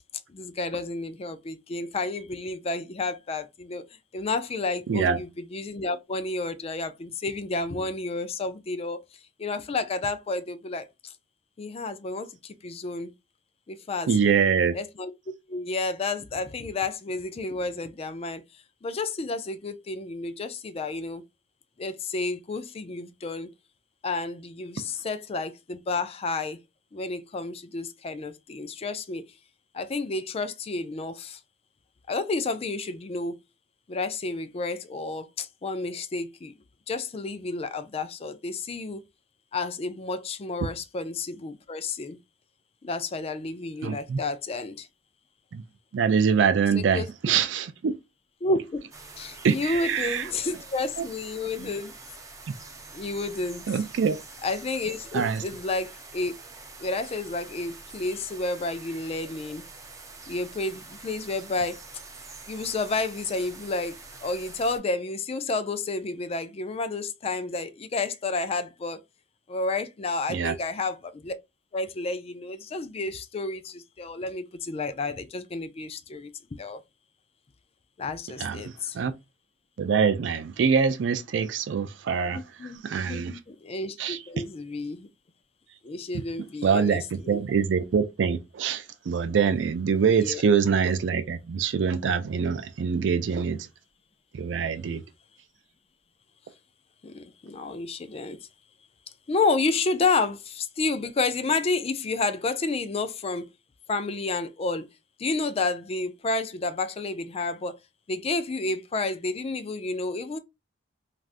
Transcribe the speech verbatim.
this guy doesn't need help again. Can you believe that he had that? You know, they'll not feel like, oh, Yeah. you've been using their money or that you have been saving their money or something. Or, you know, I feel like at that point they'll be like, he has, but he wants to keep his own. The fast. Yes. Let's not. Yeah, that's. I think that's basically what's in their mind. But just see that's a good thing, you know. Just see that, you know, it's a good thing you've done, and you've set like the bar high when it comes to those kind of things. Trust me, I think they trust you enough. I don't think it's something you should, you know, would I say regret or one mistake. You just leave it like of that sort. They see you as a much more responsible person. That's why they're leaving you like that, and That is if I it's don't a die. good. You wouldn't trust me. You wouldn't. You wouldn't. Okay. I think it's All it's, right. it's like a when I say it's like a place whereby you learning. You're a place whereby you will survive this and you be like, or you tell them, you still tell those same people like, you remember those times that you guys thought I had, but well, right now I Yeah. think I have. I'm le- trying to let you know. It's just be a story to tell. Let me put it like that. It's just going to be a story to tell. That's just Um, it. well, so that is my biggest mistake so far. And It shouldn't be. It shouldn't be, well, like you said, honestly. it's a good thing. But then it, the way it Yeah. feels nice, like I shouldn't have, you know, engaged in it the way I did. No, you shouldn't. No, you should have still because imagine if you had gotten enough from family and all. Do you know that the price would have actually been higher? But they gave you a price. They didn't even, you know, even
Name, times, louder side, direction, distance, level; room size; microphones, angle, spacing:
voice 1, 0.3-3.8 4.1-9.0 9.4-11.1 11.6-13.1 13.7-14.1 14.7-15.1 15.5-18.4 18.8-21.2 21.8-23.5 24.0-26.6 26.9-29.2 29.7-31.4 32.1-33.3 33.9-36.5 36.9-39.0 39.5-42.2 42.8-44.9 46.7-47.1 48.4-48.9 49.2-51.9 52.9-53.6 54.4-56.3 56.8-59.7 60.3-61.8 62.5-64.0 64.2-69.0 69.5-71.3 71.7-76.3 76.6-76.8 78.0-79.0 82.3-85.1 85.8-87.4 90.1-90.4 97.0-98.5 99.3-103.4 103.9-104.9 105.2-107.8 108.1-110.4, left 3 dB, 35° left, 0.4 m, -30 dB
voice 2, 4.9-5.2 14.1-14.7 43.8-44.2 45.5-45.6 45.9-47.9 49.4-50.3 51.0-51.1 51.6-51.7 52.5-52.6 53.7-54.2 55.1-55.4 70.3-70.6 78.4-79.1 79.8-83.4 84.0-84.2 86.6-93.7 94.3-95.0, right 6 dB, 85° right, 0.4 m, -24 dB
sound 1, 48.9-64.8, right 3 dB, 20° right, 0.6 m, -45 dB
3.3 x 2.4 x 2.5 m
head